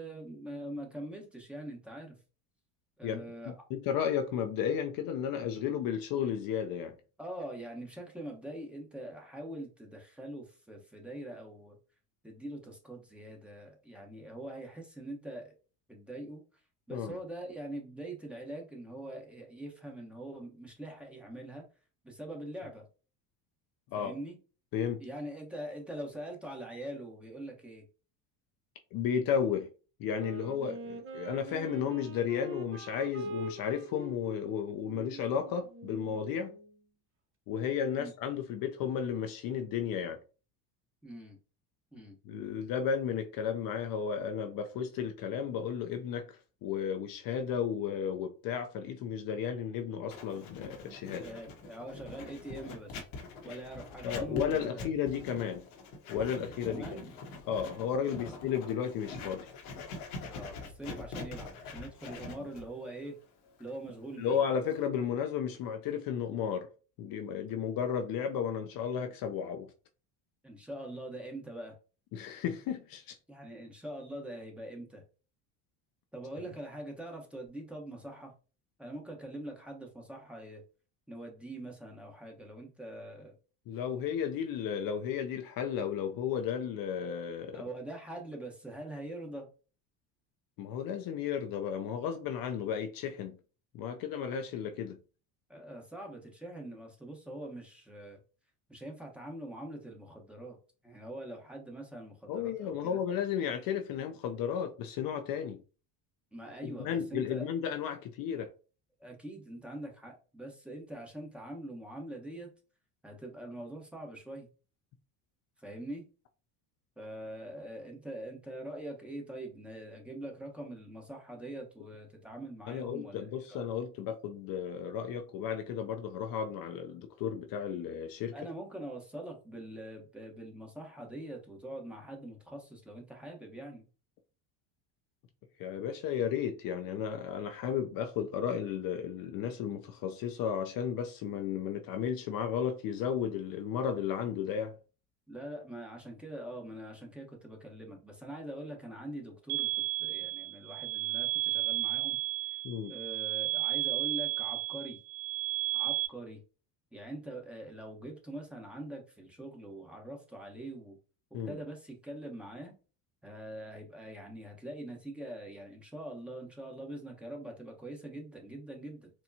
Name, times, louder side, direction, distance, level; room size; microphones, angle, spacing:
voice 1, 0.0-2.2 3.0-3.5 7.2-11.8 12.2-15.5 15.9-16.4 16.9-21.6 22.0-22.8 23.9-24.4 25.0-27.8 37.9-38.1 41.0-41.4 41.9-42.1 51.2-53.0 53.4-54.9 56.7-57.1 58.2-58.4 60.2-63.2 63.6-64.4 70.4-71.7 73.3-75.0 76.1-78.3 78.8-80.6 81.1-83.3 87.5-89.5 95.5-98.2 98.7-100.6 100.8-103.0 106.3-107.5 109.0-112.5 113.0-114.5 115.6-116.0 117.0-123.6 128.3-133.8 145.3-152.2 152.9-155.0 155.7-156.4 156.9-161.0 161.4-162.7 163.2-169.1, right 1 dB, 5° right, 1.0 m, -43 dB
voice 2, 3.0-6.9 16.9-17.2 23.9-24.1 24.7-25.0 28.9-29.7 30.0-36.6 37.5-40.2 42.2-51.2 54.0-55.7 56.1-56.8 57.5-59.5 64.2-66.7 67.0-69.7 72.1-73.2 83.7-87.6 90.6-93.4 93.7-95.0 102.3-105.6 106.6-108.5 122.7-128.3 135.6-144.7 152.6-153.0 161.3-161.6, left 8 dB, 55° left, 0.5 m, -33 dB
Wind instrument woodwind instrument, 30.2-36.8, right 1 dB, 30° right, 0.8 m, -43 dB
Writing, 50.1-64.8, left 3 dB, 85° left, 1.1 m, -44 dB
Ringing loop, 149.5-156.1, right 17 dB, 80° right, 0.7 m, -33 dB
4.3 x 2.2 x 2.7 m
supercardioid pair, 105°, 43 cm